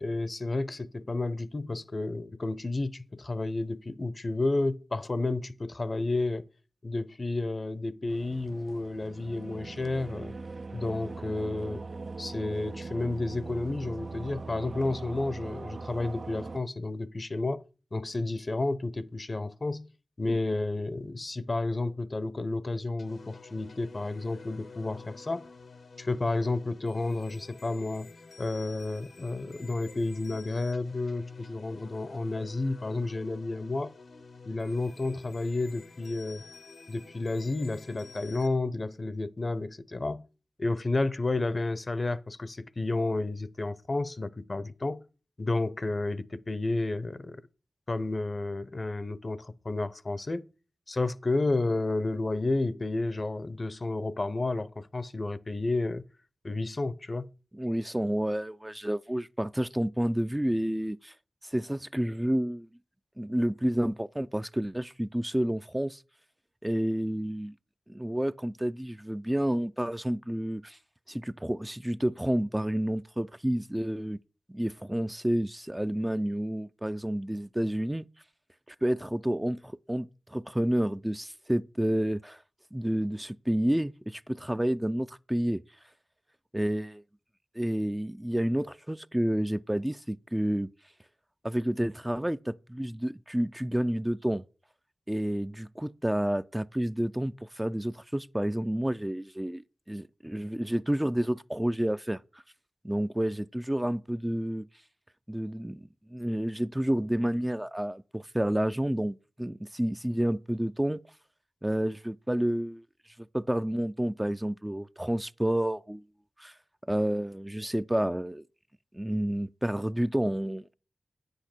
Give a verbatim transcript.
Et c'est vrai que c'était pas mal du tout parce que, comme tu dis, tu peux travailler depuis où tu veux. Parfois même, tu peux travailler depuis euh, des pays où euh, la vie est moins chère. euh, Donc, euh, c'est, tu fais même des économies, j'ai envie de te dire. Par exemple, là, en ce moment, je, je travaille depuis la France et donc depuis chez moi. Donc, c'est différent, tout est plus cher en France. Mais euh, si, par exemple, tu as l'occasion ou l'opportunité, par exemple, de pouvoir faire ça, tu peux, par exemple, te rendre, je sais pas moi, euh, euh, dans les pays du Maghreb, tu peux te rendre dans, en Asie. Par exemple, j'ai un ami à moi, il a longtemps travaillé depuis, euh, depuis l'Asie, il a fait la Thaïlande, il a fait le Vietnam, et cetera. Et au final, tu vois, il avait un salaire parce que ses clients, ils étaient en France la plupart du temps. Donc, euh, il était payé euh, comme euh, un auto-entrepreneur français. Sauf que euh, le loyer, il payait genre deux cents euros par mois, alors qu'en France, il aurait payé euh, huit cents, tu vois. Oui, sans, ouais, ouais, j'avoue, je partage ton point de vue et c'est ça ce que je veux le plus important parce que là, je suis tout seul en France et ouais, comme tu as dit, je veux bien, par exemple, euh, si tu, pro- si tu te prends par une entreprise euh, qui est française, Allemagne ou par exemple des États-Unis, tu peux être auto-entrepreneur de cette, euh, de, de ce pays et tu peux travailler d'un autre pays. Et, et il y a une autre chose que j'ai pas dit, c'est que avec le télétravail, t'as plus de, tu, tu gagnes de temps. Et du coup, tu as plus de temps pour faire des autres choses. Par exemple, moi, j'ai, j'ai, j'ai j'ai toujours des autres projets à faire. Donc, ouais, j'ai toujours un peu de, de, de- euh, j'ai toujours des manières à- pour faire l'argent. Donc, si, si j'ai un peu de temps, euh, je veux pas le, je veux pas perdre mon temps, par exemple, au transport ou, euh, je sais pas, euh, hmm, perdre du temps.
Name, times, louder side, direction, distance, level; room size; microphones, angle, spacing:
voice 1, 0.0-6.5 6.8-10.3 10.7-11.8 12.2-17.6 17.9-19.9 20.2-25.5 26.0-28.1 28.4-33.9 34.5-36.4 36.9-40.3 40.6-45.0 45.4-47.4 47.9-50.5 50.9-56.0 56.4-57.3, left 2 dB, 50° left, 0.6 m, -31 dB
sound 1, 8.1-16.6, right 3 dB, 70° right, 0.5 m, -41 dB
sound 2, 23.0-38.5, left 4 dB, 85° left, 1.0 m, -50 dB
voice 2, 57.5-61.1 61.4-62.7 63.2-66.0 66.6-67.5 67.9-70.8 71.1-74.2 74.5-78.1 78.7-82.4 82.7-85.6 86.5-87.0 87.6-90.7 91.4-94.4 95.1-99.6 99.9-102.4 102.8-104.7 105.3-111.0 111.6-112.8 113.3-116.0 116.4-116.5 116.9-118.4 118.9-120.7, right 1 dB, 15° right, 0.4 m, -30 dB
9.7 x 8.1 x 4.4 m
cardioid pair, 40°, 0 cm